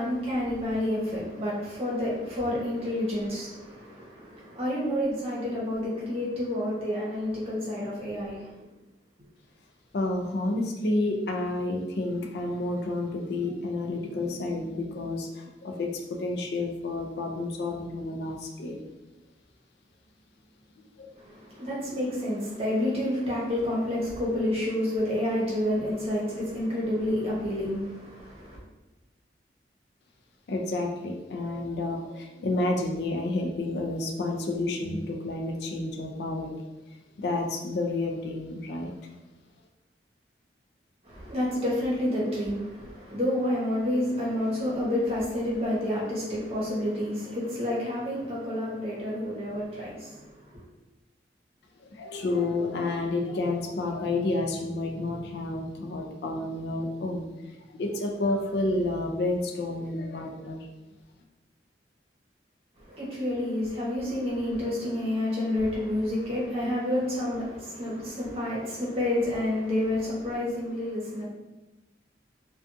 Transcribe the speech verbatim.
uncanny valley effect, but for the for intelligence. Are you more excited about the creative or the analytical side of A I? Uh, honestly, I think I'm more drawn to the analytical side because of its potential for problem solving on a large scale. That makes sense. The ability to tackle complex global issues with A I driven insights is incredibly appealing. Exactly. And uh, imagine A I helping us find solution to climate change or poverty. That's the real dream, right? That's definitely the dream. Though I'm always I'm also a bit fascinated by the artistic possibilities. It's like having a collaborator who never tries. True, and it can spark ideas you might not have thought on your own. It's a powerful uh, brainstorming partner. It really is. Have you seen any interesting A I generated music yet? I have heard some snip- snippets, snippets and they were surprisingly listenable.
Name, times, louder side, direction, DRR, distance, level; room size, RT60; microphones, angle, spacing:
voice 1, 0.0-8.6 21.2-28.6 41.0-50.6 62.8-71.2, left 1 dB, 35° right, -6 dB, 0.8 m, -29 dB
voice 2, 9.9-18.8 21.0-21.1 30.5-36.7 37.2-38.9 51.8-57.3 57.7-60.7, left 2 dB, 65° left, 2 dB, 0.4 m, -30 dB
2.5 x 2.3 x 2.5 m, 1.1 s
head